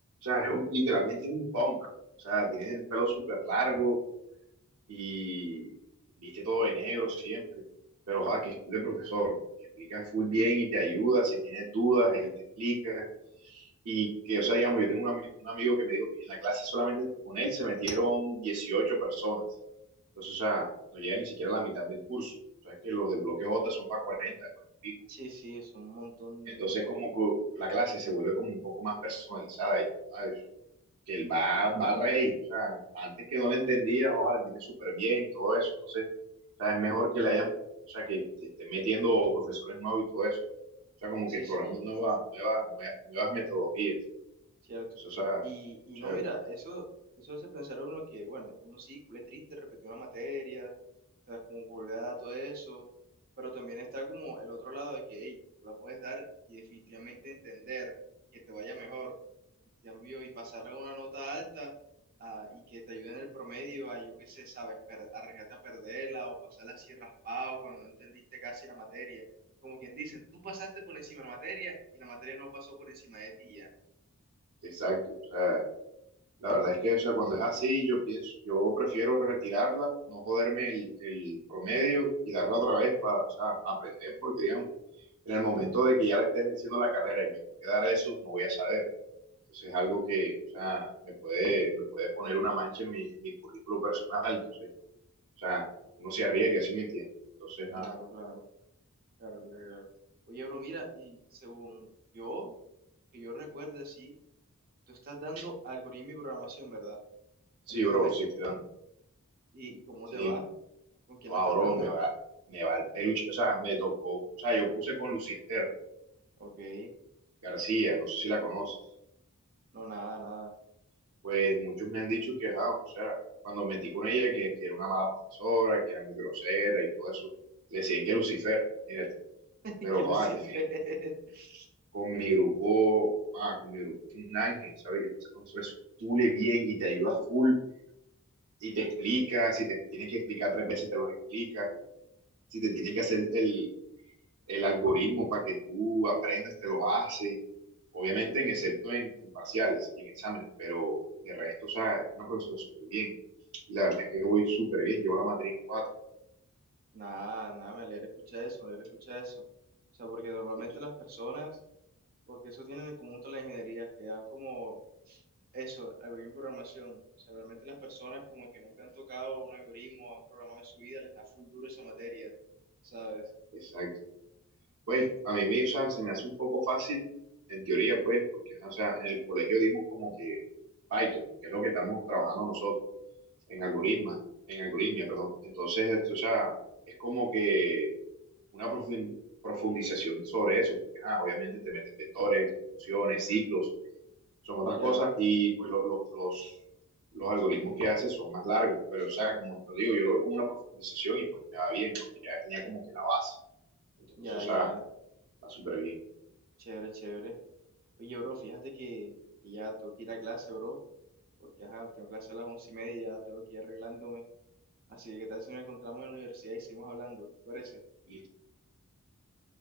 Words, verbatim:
O sea, es un- literalmente es un punk. O sea, tienes el pelo súper largo y viste todo de negro siempre. Pero, ojalá que es el profesor, te explica full bien y te ayuda. Si tienes dudas, él te explica. Y que, o sea, digamos, yo tengo un, ami- un amigo que me dijo que en la clase solamente con él se metieron dieciocho personas. Entonces, o sea, no llega ni siquiera a la mitad del curso. O sea, es que los de bloque J son para cuarenta, cuarenta y pico. Sí, sí, es un montón. Entonces, como que la clase se vuelve como un poco más personalizada y, ¿sabes? Que él va, va ready. O sea, antes que no le entendía, ahora le entiende súper bien y todo eso. Entonces, o sea, es mejor que le hayan, o sea, que te esté metiendo profesores nuevos y todo eso. O sea, como que Sí, sí, explorando nuevas, nuevas, nuevas, nuevas metodologías. cierto. Eso, o sea, Y, y no, chévere. mira, eso, eso hace pensar a uno que, bueno, uno sí, culé triste, repetió una materia, ¿sabes? Como que volver a dar todo eso, pero también está como el otro lado de que, hey, tú la puedes dar y definitivamente entender que te vaya mejor, cambio, y pasarle una nota alta ah, y que te ayude en el promedio a, yo qué sé, sabes, per- arriesgarte a perderla o pasarla así raspado cuando no entendiste casi la materia. Como quien dice, tú pasaste por encima de la materia y la materia no pasó por encima de ti ya. Exacto. O sea, la verdad es que, o sea, cuando es así, yo pienso, yo prefiero retirarla, no joderme el, el promedio y darla otra vez para, o sea, aprender, porque, digamos, en el momento de que ya le esté haciendo la carrera y me tengo que dar eso, no voy a saber. Entonces es algo que, o sea, me puede, me puede poner una mancha en mi, en mi currículo personal. Entonces, o sea, uno se arriesga, ¿sí me entiende? Entonces, nada. Claro, claro. Claro, claro, claro. Oye, bro, mira, y según yo, que yo recuerde, sí, tú estás dando algoritmo y programación, ¿verdad? En Sí, esta bro, sí, maestría. estoy ¿Y, y cómo te sí, va? ¿Con quién la wow, estás bro, me dando? va, me va el peluche, o sea, me tocó, o sea, yo puse con Lucifer Ok, García, no sé si la conoces. no, nada, nada. Pues muchos me han dicho que, ah, o sea, cuando me metí con ella, que, que era una mala profesora, que era muy grosera y todo eso, le decían que Lucifer, fíjate. Que Pero, ah, Lucifer. con mi grupo, ah, con mi grupo, es un ángel, ¿sabes? Que ese profesor estudie bien y te ayuda full y te explica, si te tienes que explicar tres veces te lo explica, si te tiene que hacer el, el algoritmo para que tú aprendas, te lo hace, obviamente en excepto en, en parciales y en exámenes, pero el resto, o sea, es una profesora súper bien. La verdad es que voy súper bien, llevo la materia en cuatro. Nada, nada, me alegra escuchar eso, me alegra escuchar eso. O sea, porque normalmente las personas, porque eso tienen en común todas las ingenierías, que dan como eso, algoritmo y programación. O sea, realmente las personas como que nunca han tocado un algoritmo, han programado en su vida, les da full duro esa materia, ¿sabes? Exacto. Pues a mí me, o sea, se me hace un poco fácil, en teoría, pues, porque, o sea, en el colegio dimos como que Python, que es lo que estamos trabajando nosotros, en algoritmia, en algoritmia, perdón. Entonces, esto, o sea, es como que una profundización sobre eso, porque, ah, obviamente te metes vectores, funciones, ciclos, son otras Ya. cosas, y pues lo, lo, los, los algoritmos que haces son más largos, pero, o sea, como te digo, yo lo hago como una profundización y pues me va bien, porque ya tenía como que la base. Entonces, o Ya, sea, ya, está súper bien. chévere, chévere. Oye, bro, fíjate que, que ya tengo que ir a clase, bro, porque ajá, tengo clase a las once y media, ya tengo que ir arreglándome. Así que, ¿qué tal si nos encontramos en la universidad y seguimos hablando? ¿Te parece? Listo.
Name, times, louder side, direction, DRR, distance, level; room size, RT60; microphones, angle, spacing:
voice 1, 0.2-1.9 2.2-4.0 4.9-5.7 6.2-7.6 8.1-9.4 9.8-12.3 12.6-13.0 13.4-19.4 20.2-22.3 22.6-24.5 24.8-24.9 26.5-29.9 30.1-30.3 31.1-36.0 36.6-37.5 37.9-38.2 38.6-40.4 41.0-43.9 45.1-45.4 46.0-46.2 74.6-75.0 75.3-75.6 76.4-84.6 85.3-88.9 89.5-94.7 95.4-95.6 96.0-97.1 97.4-97.8 107.7-108.6 110.1-110.3 111.3-112.1 112.5-115.7 117.4-118.8 121.2-123.2 123.4-127.3 127.7-129.1 129.8-130.6 131.9-135.1 135.3-135.7 136.0-137.5 138.6-141.7 142.5-143.7 144.5-147.4 147.9-149.1 149.3-151.0 151.2-153.1 153.7-155.9 173.7-173.9 174.9-177.0 177.5-180.4 180.9-182.8 183.5-184.2 184.5-185.3 185.6-186.5 186.9-187.9 188.5-189.1 189.4-192.5 192.8-193.7 194.4-196.5 197.1-201.3 201.5-203.3 204.3-204.7 205.4-206.0 218.1-218.3, right 2 dB, 85° right, -3 dB, 0.6 m, -30 dB
voice 2, 25.1-26.7 41.3-41.9 44.6-44.9 45.4-46.8 47.2-50.7 51.3-52.8 53.4-55.4 55.6-58.0 58.3-59.2 59.8-61.7 62.2-69.2 69.6-73.7 97.7-98.4 99.2-99.9 100.3-101.9 102.1-102.5 103.1-104.2 104.9-107.0 107.7-108.1 109.5-110.5 111.1-111.9 116.4-116.9 119.7-120.5 129.6-131.7 156.9-159.4 160.0-161.6 162.3-164.8 165.1-165.2 165.5-172.3 172.8-173.3 194.8-195.0 204.2-204.8 206.6-207.4 208.0-209.1 209.4-210.8 211.6-214.2 214.9-217.8, right 1 dB, 40° right, 1 dB, 0.5 m, -41 dB
2.6 x 2.5 x 2.2 m, 0.80 s
head